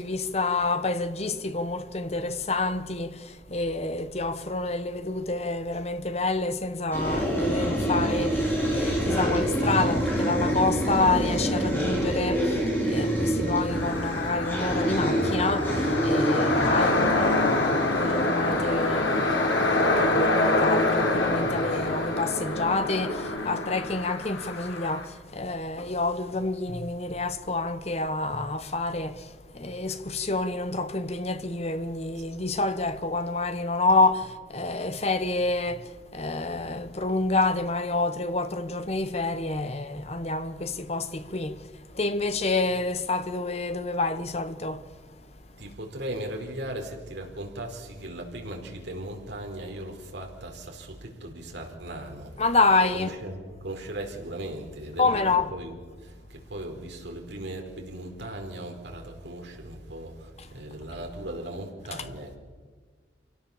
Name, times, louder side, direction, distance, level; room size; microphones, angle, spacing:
voice 1, 0.0-45.1 52.4-53.1 55.0-55.5 60.4-60.5 61.9-62.1, left 3 dB, 35° left, 1.1 m, -28 dB
sound 1, 6.9-19.8, right 1 dB, 10° left, 5.4 m, -27 dB
sound 2, 13.7-25.0, left 2 dB, 75° left, 4.2 m, -26 dB
voice 2, 45.6-52.3 52.9-55.2 55.5-55.8 56.0-62.4, right 1 dB, 65° right, 4.4 m, -38 dB
28.0 x 17.5 x 7.2 m
head